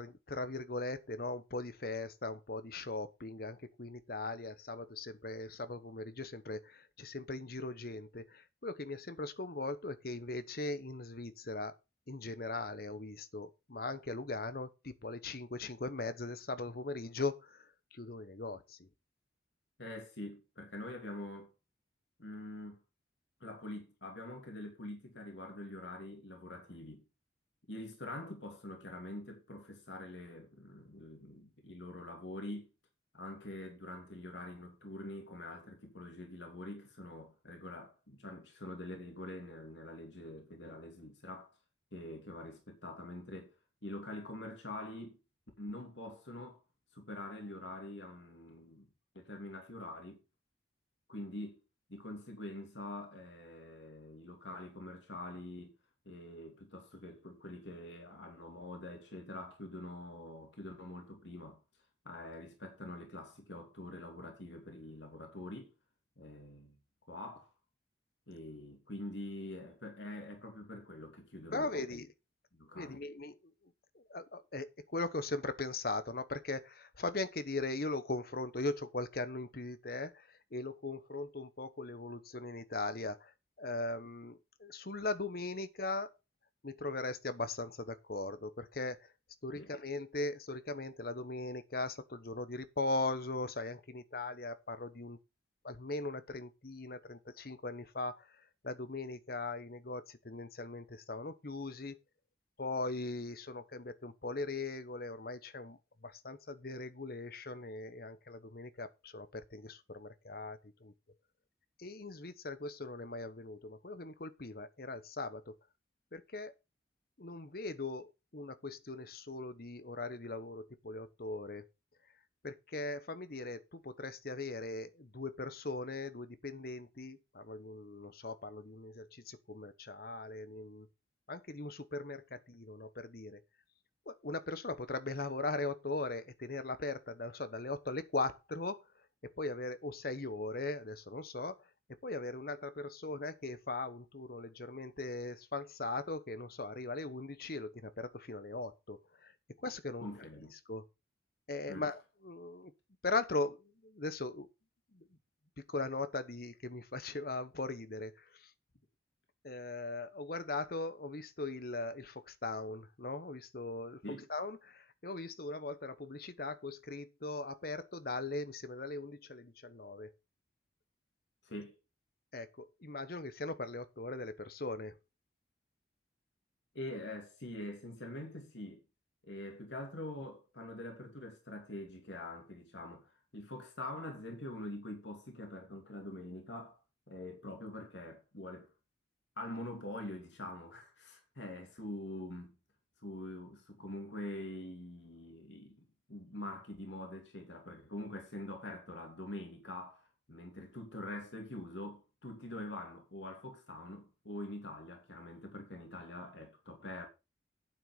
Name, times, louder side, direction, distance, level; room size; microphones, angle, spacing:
voice 1, 0.0-11.7 12.1-18.9 71.5-72.1 72.7-73.5 73.9-83.3 83.6-86.1 86.6-89.1 89.4-95.2 95.6-98.3 98.6-102.0 102.6-110.9 111.8-115.6 116.1-116.5 117.2-121.7 122.4-130.9 131.3-133.4 134.1-138.8 139.2-141.6 142.0-149.3 149.6-150.2 150.5-150.9 151.5-152.7 153.0-154.5 154.9-155.1 155.6-158.5 159.4-170.1 172.3-174.9, left 2 dB, 55° left, 1.1 m, -39 dB
voice 2, 19.8-21.5 22.2-22.8 23.4-27.0 27.7-32.7 33.1-41.5 41.9-43.5 43.8-45.2 45.6-46.6 46.9-48.9 49.1-50.2 51.1-51.6 51.9-55.7 56.0-61.6 62.0-65.7 66.2-66.8 67.1-67.5 68.3-72.0 72.5-73.0 89.6-89.7 150.0-150.5 151.7-151.9 164.0-164.3 171.4-171.8 176.7-178.8 179.2-186.8 187.1-188.7 189.4-192.5 193.0-207.1, left 1 dB, 90° left, 2.9 m, -45 dB
9.3 x 7.4 x 5.3 m
head